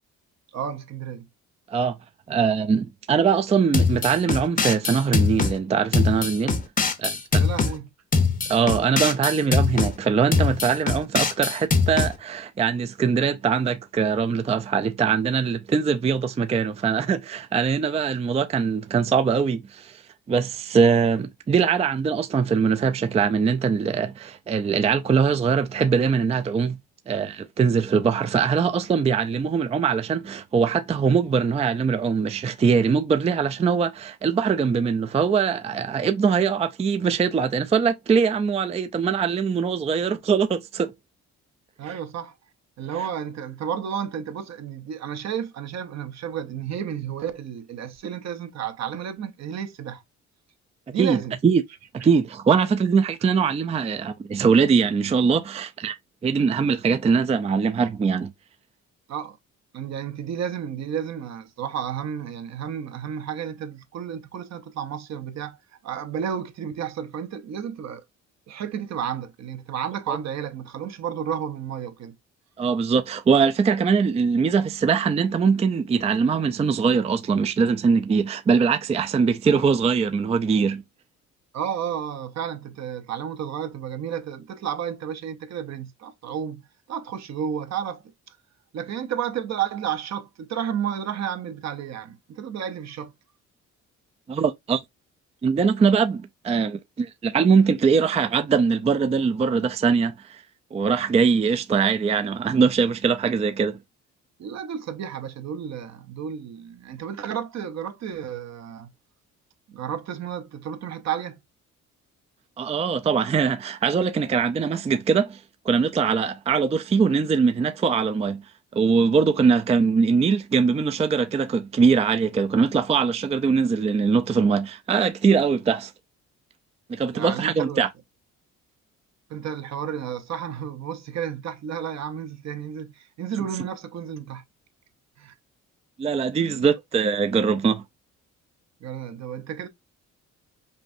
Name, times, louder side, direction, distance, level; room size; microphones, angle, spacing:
voice 1, 0.5-1.3 7.3-7.9 41.8-42.3 42.8-50.0 50.9-51.4 52.5-52.6 59.1-59.4 59.7-65.6 65.8-68.0 68.5-72.2 81.5-88.4 88.7-93.1 104.4-108.9 109.7-111.4 127.1-127.8 129.3-134.4 135.2-135.3 136.5-136.7 138.8-139.7, right 8 dB, 60° right, 0.8 m, -32 dB
voice 2, 2.3-6.6 7.0-7.4 8.5-20.0 20.3-26.8 27.1-40.9 41.8-42.0 51.0-51.2 51.4-51.6 52.0-56.0 56.2-58.3 70.1-70.2 72.6-80.8 94.3-94.8 95.4-100.4 100.7-103.8 112.6-115.4 115.7-118.4 118.7-125.9 126.9-127.9 136.0-137.8, right 6 dB, 20° right, 0.4 m, -22 dB
sound 1, 3.7-5.5 5.9-7.7 8.1-9.9 10.3-12.1, left 4 dB, 30° left, 0.7 m, -22 dB
5.3 x 2.7 x 2.5 m
cardioid pair, 90°, 30 cm